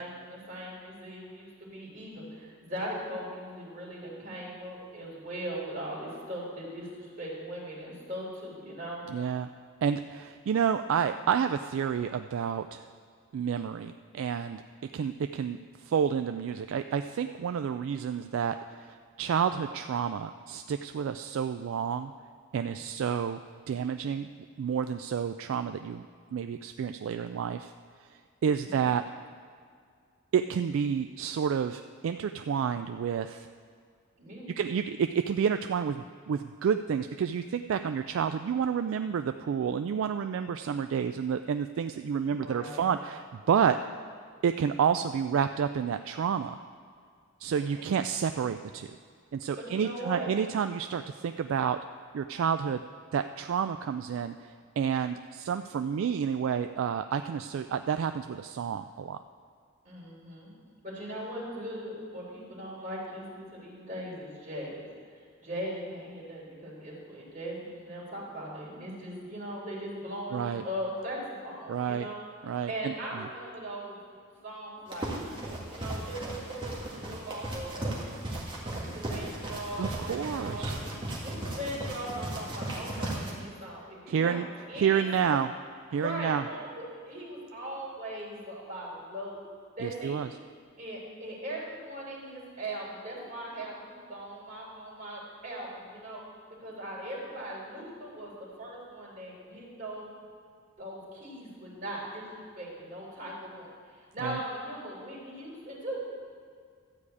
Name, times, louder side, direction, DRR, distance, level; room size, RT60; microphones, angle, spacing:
voice 1, 0.0-9.0 28.6-28.9 34.2-34.5 42.3-42.9 47.6-47.9 49.6-50.3 59.8-60.5 60.8-64.9 65.4-72.2 72.7-74.0 74.4-78.2 78.7-80.8 81.1-85.1 85.9-89.4 89.8-90.2 90.8-96.2 96.6-100.1 100.8-106.0, right 1 dB, 40° right, -5 dB, 3.4 m, -39 dB
voice 2, 9.1-9.5 9.8-12.8 13.3-14.6 14.9-22.1 22.5-23.4 23.7-24.3 24.6-26.1 26.3-27.7 28.4-29.0 30.3-33.5 34.6-43.8 44.4-46.6 47.4-49.0 49.3-51.8 52.1-52.8 53.1-59.2 70.3-70.6 71.7-72.1 72.4-73.3 79.8-80.8 84.1-84.5 84.8-85.5 85.9-86.4 89.8-90.3 104.2-104.4, right 7 dB, 70° right, 8 dB, 0.3 m, -30 dB
sound 1, 74.9-83.3, right 1 dB, 25° right, 1.8 m, -36 dB
12.5 x 4.9 x 8.4 m, 2.1 s
head